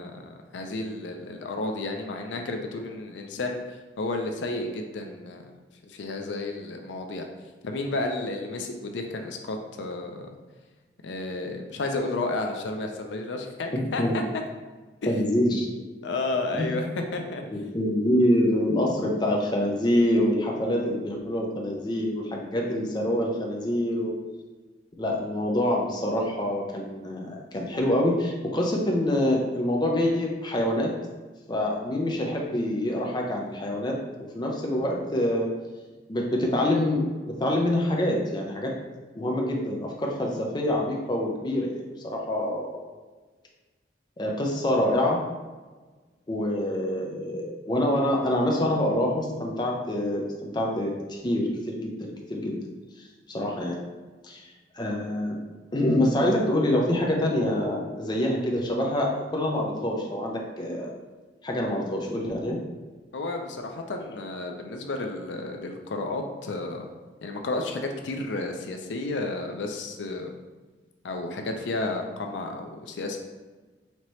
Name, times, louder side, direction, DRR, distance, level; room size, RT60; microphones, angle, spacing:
voice 1, 0.0-3.6 4.0-5.4 5.8-7.3 7.6-10.3 11.0-14.2 15.0-15.2 16.0-17.4 63.1-66.9 67.2-70.4 71.0-73.2, left 2 dB, 85° left, 4 dB, 0.5 m, -32 dB
voice 2, 13.7-14.2 15.1-15.7 16.5-16.9 17.5-24.1 25.0-30.9 31.5-33.9 34.3-35.5 36.1-38.7 39.2-40.3 40.5-41.7 42.0-42.7 44.2-45.2 46.3-52.5 53.0-53.8 54.2-54.4 54.7-55.3 55.7-60.9 61.4-62.6, left 1 dB, 25° left, -1 dB, 0.5 m, -26 dB
4.4 x 2.8 x 3.1 m, 1.3 s
head